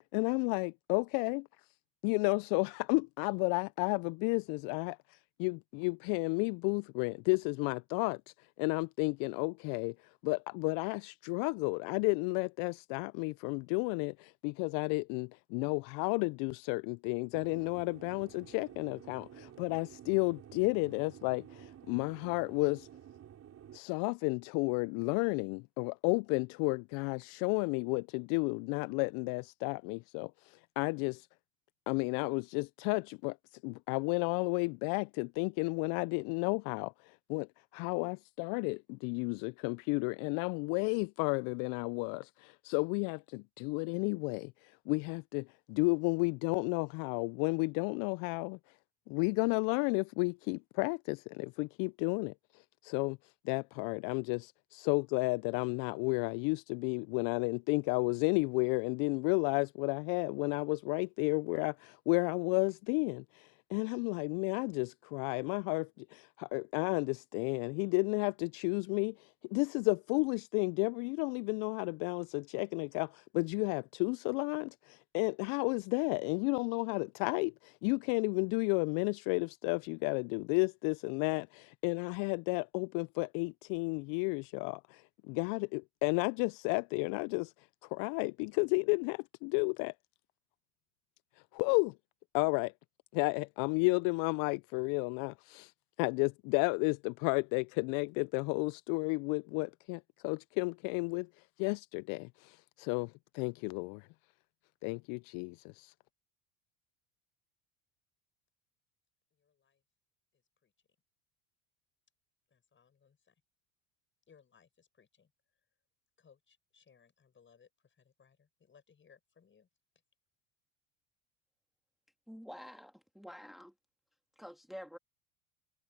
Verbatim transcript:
And I'm like, okay, you know, so I'm, I, but I, I have a business. I, you, you paying me booth rent. This is my thoughts. And I'm thinking, okay, but, but I struggled. I didn't let that stop me from doing it because I didn't know how to do certain things. I didn't know how to balance a checking account, but I still did it. That's like my heart was softened toward learning or open toward God showing me what to do, not letting that stop me. So I just, I mean, I was just touched, but I went all the way back to thinking when I didn't know how, what, how I started to use a computer, and I'm way farther than I was. So we have to do it anyway. We have to do it when we don't know how. When we don't know how, we're going to learn if we keep practicing, if we keep doing it. So that part, I'm just so glad that I'm not where I used to be when I didn't think I was anywhere and didn't realize what I had when I was right there where I where I was then. And I'm like, man, I just cried. My heart, heart, I understand. He didn't have to choose me. This is a foolish thing, Deborah. You don't even know how to balance a checking account, but you have two salons? And how is that? And you don't know how to type? You can't even do your administrative stuff. You got to do this, this, and that. And I had that open for eighteen years, y'all. God, and I just sat there and I just cried because he didn't have to do that. Whew. All right. I, I'm yielding my mic for real now. I just, that is the part that connected the whole story with what Ca- Coach Kim came with yesterday. So thank you, Lord. Thank you, Jesus. Your life is preaching. That's all I'm going to say. Your life is preaching. Coach Sharon, our beloved prophetic writer, we'd love to hear it from you. Wow. Wow. Coach Deborah.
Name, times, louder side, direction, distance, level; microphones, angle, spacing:
voice 1, 0.1-1.5 2.0-22.9 23.7-31.3 31.9-48.6 49.1-89.9 91.5-92.0 92.3-92.7 93.1-95.7 96.0-104.1 104.8-105.9, left 30 dB, 55° left, 0.7 m, -32 dB
sound 1, 17.3-23.8, right 10 dB, 40° right, 5.3 m, -52 dB
voice 2, 109.4-109.8 110.3-110.7 112.5-113.3 114.3-115.3 116.2-119.7, left 6 dB, 30° left, 7.7 m, -65 dB
voice 3, 122.3-123.7 124.4-125.0, equal, ahead, 2.4 m, -48 dB
hypercardioid pair, 75°, 39 cm